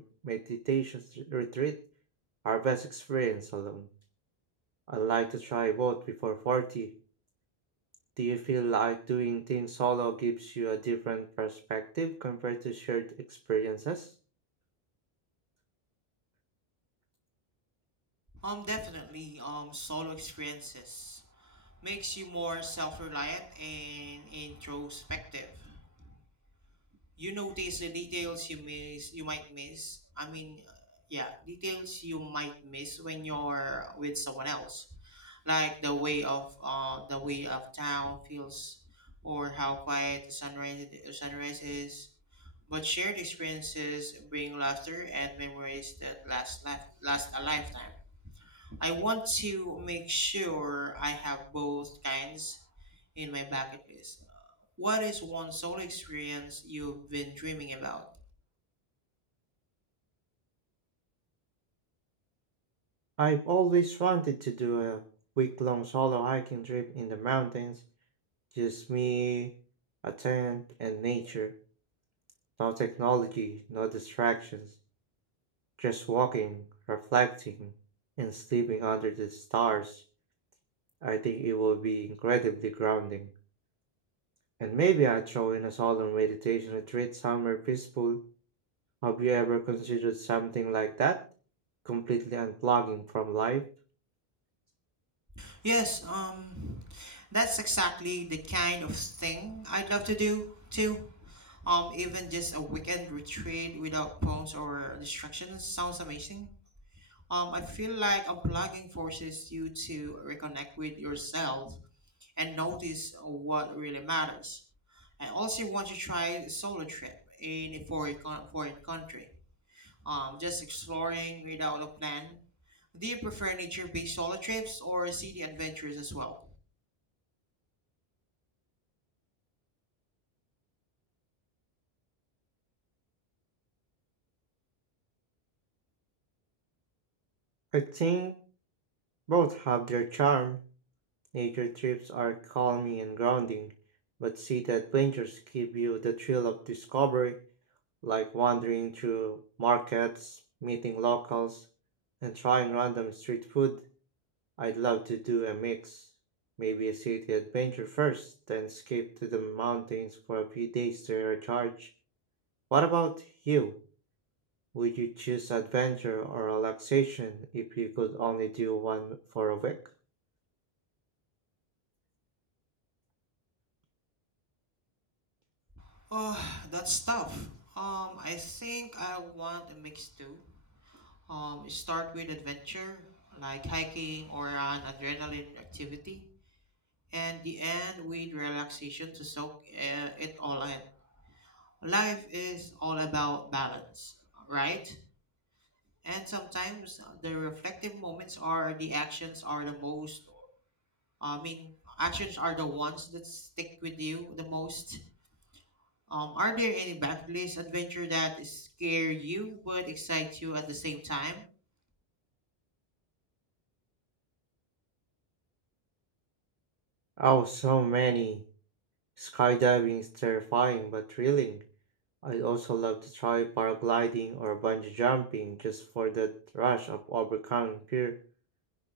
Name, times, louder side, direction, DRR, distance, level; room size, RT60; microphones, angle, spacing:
voice 1, 0.0-1.8 2.4-3.9 4.9-6.9 8.2-14.1 63.2-65.0 65.4-67.8 68.5-69.5 70.0-71.5 72.6-74.7 75.8-77.7 78.2-80.0 81.0-83.3 84.6-88.2 89.0-91.2 91.9-93.7 137.7-138.3 139.3-140.6 141.3-143.7 144.2-147.4 148.0-151.6 152.2-153.8 154.6-156.1 156.6-161.9 162.7-163.7 164.7-169.8 217.2-218.4 219.2-221.6 222.2-228.2, right 6 dB, 50° right, 9 dB, 0.8 m, -30 dB
voice 2, 18.4-25.8 27.2-38.8 39.2-42.1 42.7-47.9 48.4-52.6 53.2-54.4 54.8-58.0 95.4-106.5 107.3-111.8 112.4-114.6 115.0-119.3 119.7-122.4 122.9-126.3 176.1-180.4 180.9-183.0 183.3-186.2 187.1-190.8 191.4-195.0 196.0-200.5 201.2-203.5 203.8-205.0 206.1-211.4, right 1 dB, 15° right, 4 dB, 2.2 m, -35 dB
26.5 x 10.5 x 2.5 m, 0.37 s
omnidirectional pair, 1.0 m